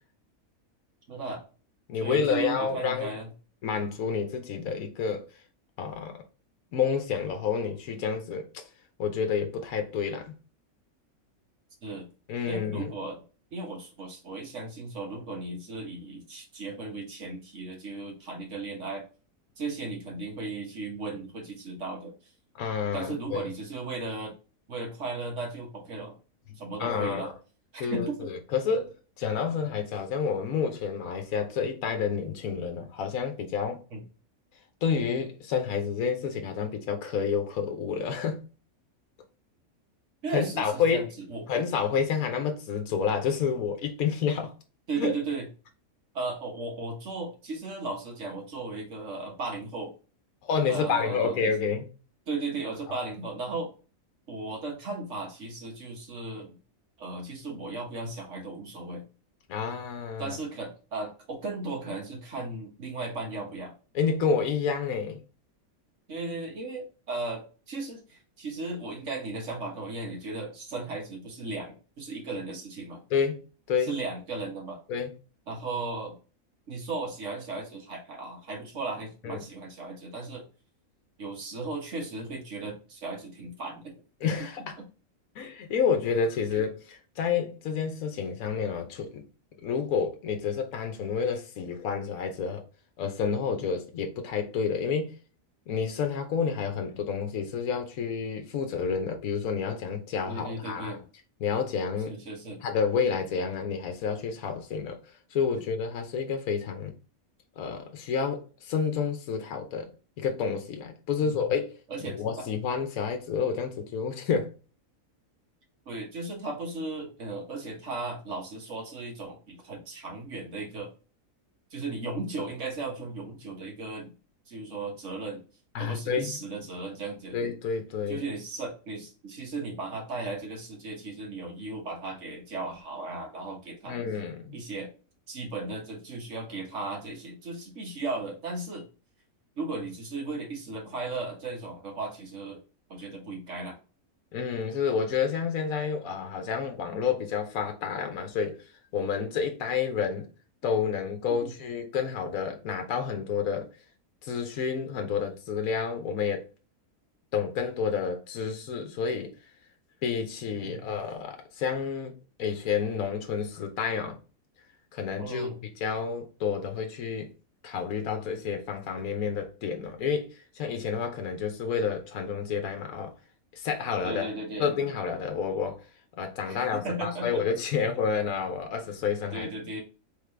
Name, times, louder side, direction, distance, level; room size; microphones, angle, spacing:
voice 1, 1.1-1.4 2.0-3.3 11.8-12.1 12.5-13.2 13.5-19.0 19.6-22.1 22.9-24.3 24.7-26.2 26.6-27.3 27.7-28.3 33.9-34.0 40.2-41.4 44.9-45.5 46.1-49.9 50.7-51.4 52.3-53.7 54.3-56.6 57.0-59.0 60.2-63.7 66.1-73.0 73.9-74.8 75.5-76.2 76.7-80.4 81.2-83.9 84.2-84.9 86.5-86.6 100.3-101.0 102.1-102.6 105.5-105.7 111.2-111.3 111.9-112.2 115.9-120.9 121.7-124.1 124.5-125.4 125.8-127.4 128.1-134.0 134.5-134.9 135.3-138.8 139.6-142.6 142.9-143.8 151.4-151.5 160.6-160.8 165.2-165.6 174.0-174.7 176.5-177.4 179.3-179.8, right 3 dB, 55° right, 1.6 m, -36 dB
voice 2, 1.9-3.1 3.6-5.2 5.8-6.2 6.7-8.6 9.0-10.3 12.3-12.9 22.6-23.5 26.8-27.3 27.8-33.8 34.8-38.4 40.3-41.0 41.5-44.5 45.0-45.1 50.4-51.9 59.5-60.4 63.9-65.2 73.1-73.4 73.7-73.9 74.9-75.1 79.2-79.4 84.2-84.8 85.4-89.2 89.6-92.6 93.0-95.1 95.7-101.0 101.4-102.1 102.6-105.0 105.3-106.9 107.6-109.9 110.2-114.5 125.7-126.3 127.3-128.2 133.9-134.5 144.3-148.6 148.9-150.3 150.6-153.7 154.2-156.5 157.3-159.3 160.0-164.2 164.9-167.3 167.6-173.1 173.5-174.3 174.6-175.8 176.2-179.5, left 6 dB, 75° left, 1.2 m, -29 dB
3.7 x 3.6 x 3.2 m
omnidirectional pair, 1.5 m